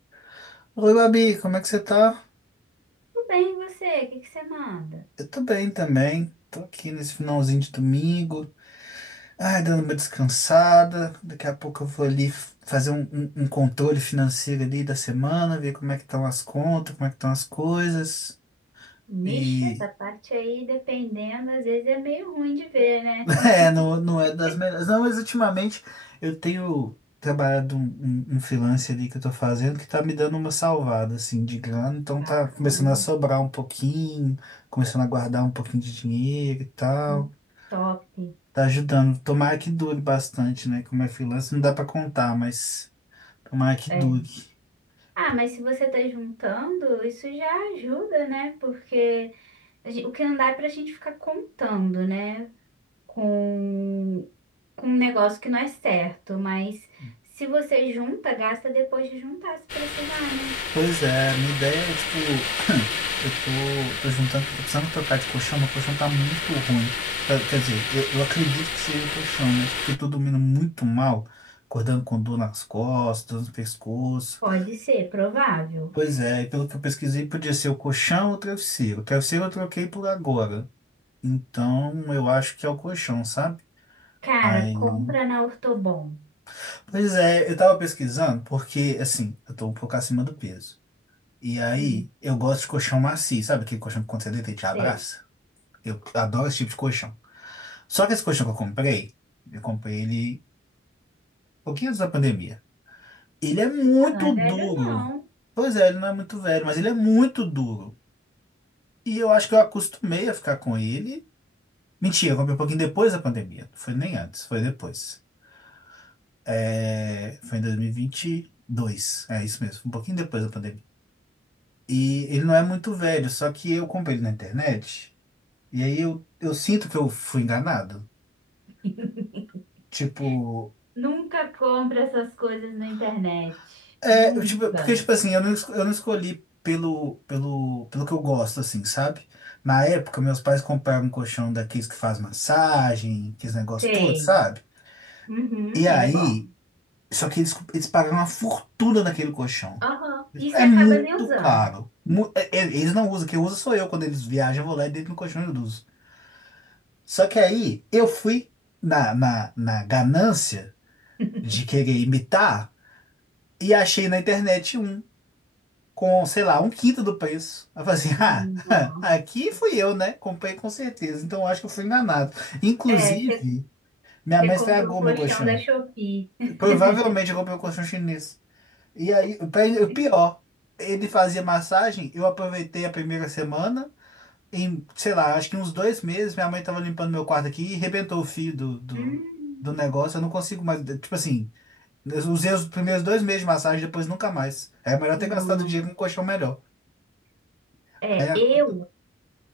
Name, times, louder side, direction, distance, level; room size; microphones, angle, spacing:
voice 1, 0.1-2.2 5.2-18.3 18.8-18.9 19.2-19.8 23.3-26.9 27.2-37.3 37.6-37.7 38.5-42.8 43.2-44.4 57.0-57.1 60.7-66.9 67.3-74.4 76.0-80.7 81.2-83.6 84.4-85.1 86.5-90.7 91.4-95.1 95.8-99.1 99.5-100.4 101.7-102.5 103.0-103.2 103.4-105.1 105.6-107.9 109.1-111.2 112.0-115.2 115.9-116.0 116.5-120.8 121.9-125.1 125.7-128.0 129.9-130.7 134.0-136.4 136.6-144.5 144.9-145.3 145.7-146.4 147.1-149.8 150.3-151.8 152.1-155.8 157.1-158.4 158.8-160.7 161.4-162.6 163.6-165.0 166.0-173.6 174.3-175.6 176.5-178.3 178.9-180.4 180.8-189.1 189.6-191.5 192.1-196.6 198.2-198.4, left 1 dB, 20° left, 1.1 m, -23 dB
voice 2, 3.1-5.0 19.1-23.7 24.5-24.6 32.2-32.3 32.6-33.0 37.1-37.3 37.7-38.3 43.9-44.3 45.2-49.4 49.8-52.5 53.2-54.3 54.8-57.1 57.4-60.6 74.4-76.0 84.2-86.3 91.7-92.0 94.7-95.0 104.0-105.2 128.8-129.6 130.2-130.3 131.0-135.0 143.4-144.4 145.3-146.3 149.8-151.7 161.2-161.6 168.2-169.1 172.9-173.4 174.4-177.0 188.9-189.7 195.1-195.7 198.0-198.8, right 2 dB, 70° right, 0.9 m, -25 dB
sound 1, 59.7-70.0, left 6 dB, 45° left, 0.6 m, -29 dB
3.8 x 2.3 x 3.1 m
head